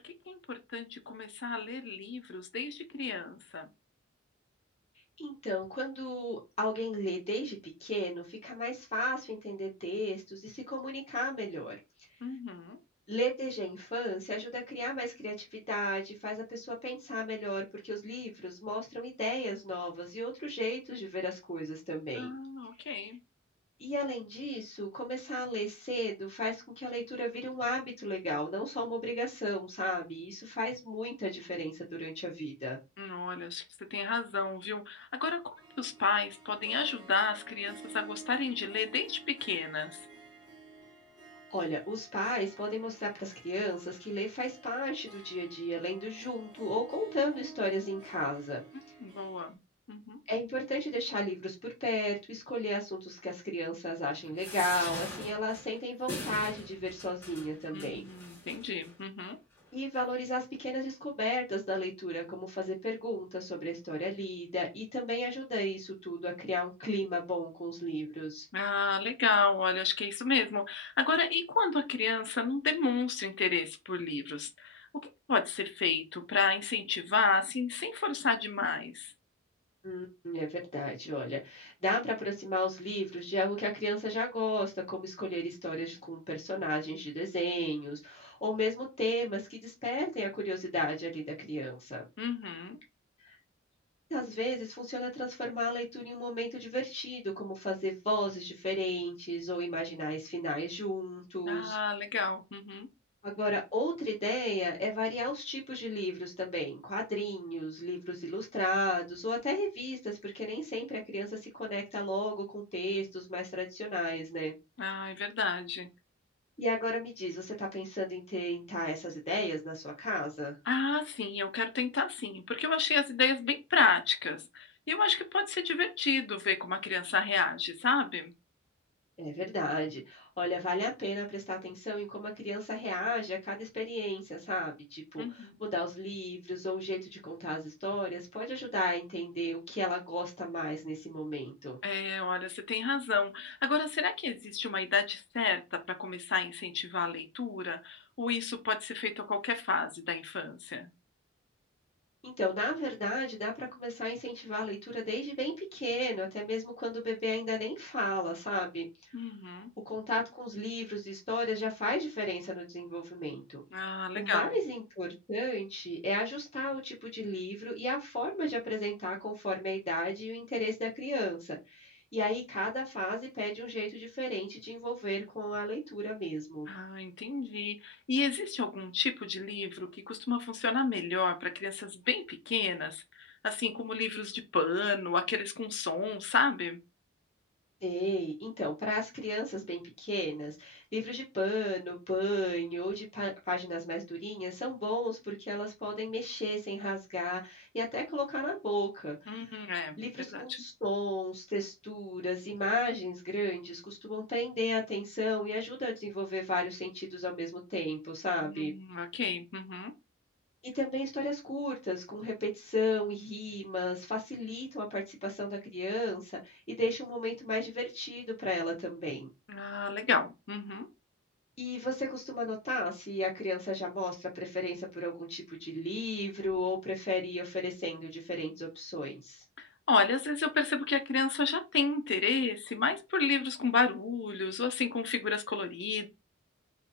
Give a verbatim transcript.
Por que que é importante começar a ler livros desde criança? Então, quando alguém lê desde pequeno, fica mais fácil entender textos e se comunicar melhor. Uhum. Ler desde a infância ajuda a criar mais criatividade, faz a pessoa pensar melhor, porque os livros mostram ideias novas e outros jeitos de ver as coisas também. Ah, ok. E além disso, começar a ler cedo faz com que a leitura vire um hábito legal, não só uma obrigação, sabe? Isso faz muita diferença durante a vida. Hum, olha, acho que você tem razão, viu? Agora, como é que os pais podem ajudar as crianças a gostarem de ler desde pequenas? Olha, os pais podem mostrar para as crianças que ler faz parte do dia a dia, lendo junto ou contando histórias em casa. Hum, boa. Uhum. É importante deixar livros por perto, escolher assuntos que as crianças achem legal, assim elas sentem vontade de ver sozinha também. Hum, entendi. Uhum. E valorizar as pequenas descobertas da leitura, como fazer perguntas sobre a história lida, e também ajuda isso tudo a criar um clima bom com os livros. Ah, legal. Olha, acho que é isso mesmo. Agora, e quando a criança não demonstra interesse por livros? O que pode ser feito para incentivar, assim, sem forçar demais? Hum, é verdade, olha. Dá para aproximar os livros de algo que a criança já gosta, como escolher histórias com personagens de desenhos, ou mesmo temas que despertem a curiosidade ali da criança. Uhum. Às vezes funciona transformar a leitura em um momento divertido, como fazer vozes diferentes ou imaginar os finais juntos. Ah, legal. Uhum. Agora, outra ideia é variar os tipos de livros também, quadrinhos, livros ilustrados ou até revistas, porque nem sempre a criança se conecta logo com textos mais tradicionais, né? Ah, é verdade. E agora me diz, você está pensando em tentar essas ideias na sua casa? Ah, sim, eu quero tentar sim, porque eu achei as ideias bem práticas. E eu acho que pode ser divertido ver como a criança reage, sabe? É verdade. Olha, vale a pena prestar atenção em como a criança reage a cada experiência, sabe? Tipo, Uhum. mudar os livros ou o jeito de contar as histórias pode ajudar a entender o que ela gosta mais nesse momento. É, olha, você tem razão. Agora, será que existe uma idade certa para começar a incentivar a leitura? Ou isso pode ser feito a qualquer fase da infância? Então, na verdade, dá para começar a incentivar a leitura desde bem pequeno, até mesmo quando o bebê ainda nem fala, sabe? Uhum. O contato com os livros e histórias já faz diferença no desenvolvimento. Ah, O legal. mais importante é ajustar o tipo de livro e a forma de apresentar conforme a idade e o interesse da criança. E aí, cada fase pede um jeito diferente de envolver com a leitura mesmo. Ah, entendi. E existe algum tipo de livro que costuma funcionar melhor para crianças bem pequenas? Assim como livros de pano, aqueles com som, sabe? Sei. Então, para as crianças bem pequenas, livros de pano, banho ou de pá- páginas mais durinhas são bons porque elas podem mexer sem rasgar e até colocar na boca. Uhum, é, Livros com verdade. sons, texturas, imagens grandes costumam prender a atenção e ajudam a desenvolver vários sentidos ao mesmo tempo, sabe? Hum, ok. Uhum. E também histórias curtas, com repetição e rimas, facilitam a participação da criança e deixam o momento mais divertido para ela também. Ah, legal. Uhum. E você costuma notar se a criança já mostra preferência por algum tipo de livro ou prefere ir oferecendo diferentes opções? Olha, às vezes eu percebo que a criança já tem interesse mais por livros com barulhos ou assim com figuras coloridas.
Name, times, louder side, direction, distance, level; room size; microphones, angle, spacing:
voice 1, 0.3-3.7 12.2-12.8 22.2-23.2 33.0-33.6 33.9-35.4 35.8-40.0 49.0-49.6 49.9-50.2 57.7-59.4 68.5-79.1 92.2-92.8 101.5-102.9 114.8-115.9 120.7-128.3 135.2-135.6 141.8-150.9 159.1-159.7 163.7-164.5 176.7-186.8 199.3-200.0 200.3-200.6 208.4-209.9 219.5-220.9 229.6-236.1, left 5 dB, 60° left, 0.6 m, -31 dB
voice 2, 5.2-11.7 13.1-22.3 23.8-32.8 41.5-48.6 50.3-58.1 59.7-68.5 79.8-92.1 94.1-101.8 103.2-114.5 116.6-120.6 129.2-141.8 152.2-158.9 159.8-176.7 187.8-199.5 200.0-208.7 210.6-219.3 221.6-229.4, left 1 dB, 30° left, 1.2 m, -34 dB
Harp, 35.6-49.5, right 4 dB, 25° right, 1.2 m, -52 dB
sound 1, 54.4-58.9 59.6-59.7 59.9-60.1, left 1 dB, 10° left, 1.3 m, -43 dB
4.1 x 2.6 x 2.8 m
head